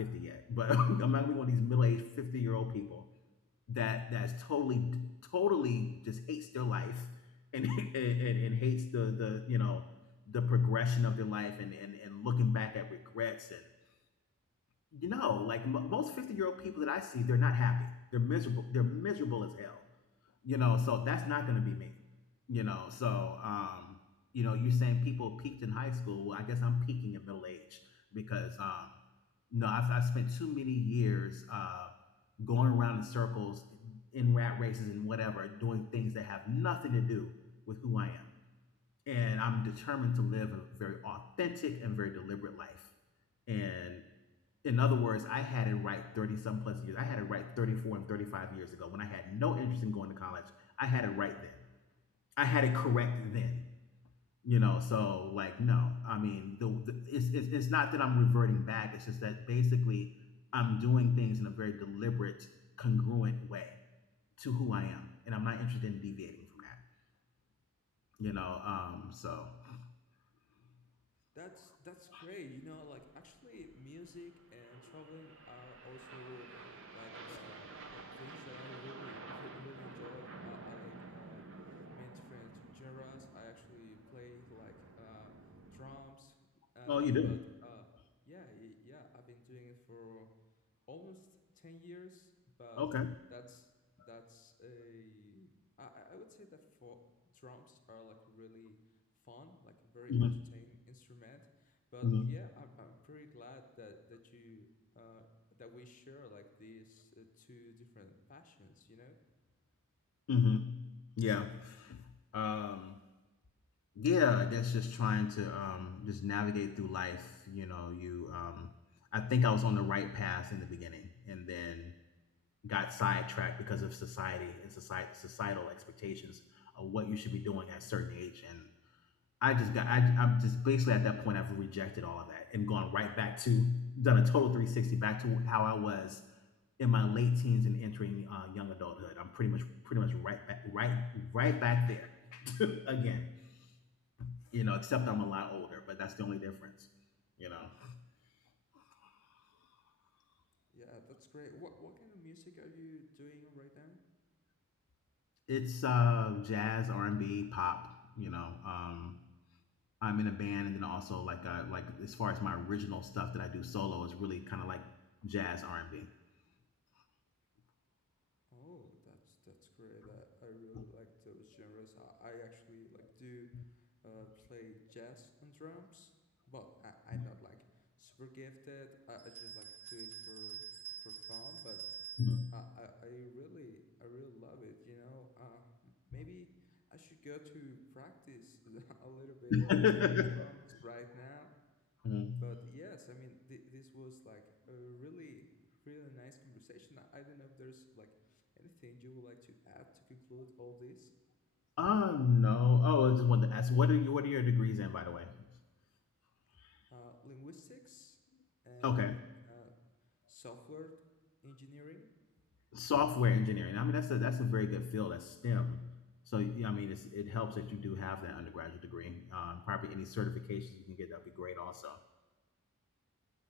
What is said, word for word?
fifty yet, but I'm not gonna be one of these middle-aged fifty-year-old people that that's totally, totally just hates their life and and, and hates the the you know the progression of their life and and, and looking back at regrets. And you know, like m- most fifty-year-old people that I see, they're not happy. They're miserable. They're miserable as hell. You know, so that's not gonna be me. You know, so um, you know, you're saying people peaked in high school. Well, I guess I'm peaking in middle age because um, no, I've, I've spent too many years uh, going around in circles, in rat races and whatever, doing things that have nothing to do with who I am. And I'm determined to live a very authentic and very deliberate life. And in other words, I had it right thirty some plus years. I had it right thirty-four and thirty-five years ago when I had no interest in going to college. I had it right then. I had it correct then. You know, so like, no, I mean, the, the, it's, it's it's not that I'm reverting back. It's just that basically I'm doing things in a very deliberate, congruent way to who I am. And I'm not interested in deviating from that. You know, um, so. That's that's great. You know, like actually music and traveling are also like uh, things that I really, really enjoy. Uh, I like uh, many different genres. I actually play like uh, drums. Uh, Oh, you do? but uh, yeah, y- yeah, I've been doing it for almost ten years. But Okay. that's that's a I, I I would say that for drums are like really fun, like a very hmm entertaining instrument. But yeah, hmm I'm, I'm pretty glad that that you uh, that we share like these uh, two different passions. You know. hmm Yeah. Um, yeah, I guess just trying to um, just navigate through life. You know, you. Um, I think I was on the right path in the beginning, and then got sidetracked because of society and society societal expectations of what you should be doing at a certain age. And I just got. I, I'm just basically at that point. I've rejected all of that and gone right back to done a total three sixty back to how I was in my late teens and entering uh, young adulthood. I'm pretty much pretty much right back right right back there again. You know, except I'm a lot older, but that's the only difference. You know. Yeah, that's great. What what kind of music are you doing right now? It's uh, jazz, R and B, pop. You know, um, I'm in a band, and then also like uh, like as far as my original stuff that I do solo is really kind of like jazz, R and B. Oh, that's that's great. I, I really like those genres. I, I actually like do uh, play jazz on drums, but I, I'm not like super gifted. I, I just like do it for for fun. But I, I, I really I really love it. You know, uh, maybe I should go to practice a little bit of uh, drums right now. Mhm. But yes, I mean, th- this was like a really, really nice conversation. I I don't know if there's like anything you would like to add to conclude all this. Oh no! Oh, I just wanted to ask, what are you? What are your degrees in, by the way? Uh, linguistics Okay, and uh, software engineering. software engineering. I mean, that's a that's a very good field. That's STEM. So yeah, I mean, it's, it helps that you do have that undergraduate degree. Um, probably any certifications you can get that'd be great, also.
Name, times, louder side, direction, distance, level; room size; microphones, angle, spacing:
voice 1, 0.0-3.0 3.7-7.2 7.5-10.0 10.3-13.7 14.9-19.8 20.4-21.9 22.5-24.0 24.3-27.8 28.1-29.0 29.5-32.0 32.4-37.3 37.7-38.3 39.1-42.9 43.5-44.0 44.6-50.5 50.8-51.6 52.4-53.7 54.4-60.1 60.5-62.5 62.8-63.8 64.4-66.8 68.2-69.9 72.1-72.2 77.3-77.4 86.9-87.4 92.8-93.1 94.0-94.1 100.1-100.4 102.0-102.4 110.3-113.0 114.0-118.7 119.1-121.9 122.6-128.7 129.4-136.2 136.8-143.7 144.2-146.9 147.4-148.0 148.8-149.1 155.5-159.4 160.0-164.9 165.2-166.1 170.7-170.8 177.1-177.3 182.2-182.5 186.1-186.2 189.5-190.5 192.0-192.5 201.8-205.4 206.6-206.8 208.8-209.2 212.7-216.0 216.3-222.0, left 6 dB, 80° left, 0.3 m, -34 dB
voice 2, 71.3-85.3 85.7-86.4 86.7-87.9 88.3-90.3 90.9-91.3 91.6-92.3 92.6-92.8 93.3-93.7 94.1-95.5 95.8-97.0 97.2-98.8 99.2-104.7 104.9-109.2 150.7-154.0 168.5-176.1 176.5-180.6 181.0-181.8 182.5-190.1 190.4-191.5 192.4-194.4 194.7-195.5 195.9-201.1 206.9-208.2 208.6-209.7 210.3-210.9 211.4-212.1, left 3 dB, 35° left, 0.7 m, -54 dB
sound 1, 72.7-86.0, right 3 dB, 60° right, 0.8 m, -52 dB
sound 2, 179.2-182.5, right 9 dB, 85° right, 1.2 m, -47 dB
8.1 x 7.9 x 5.7 m
head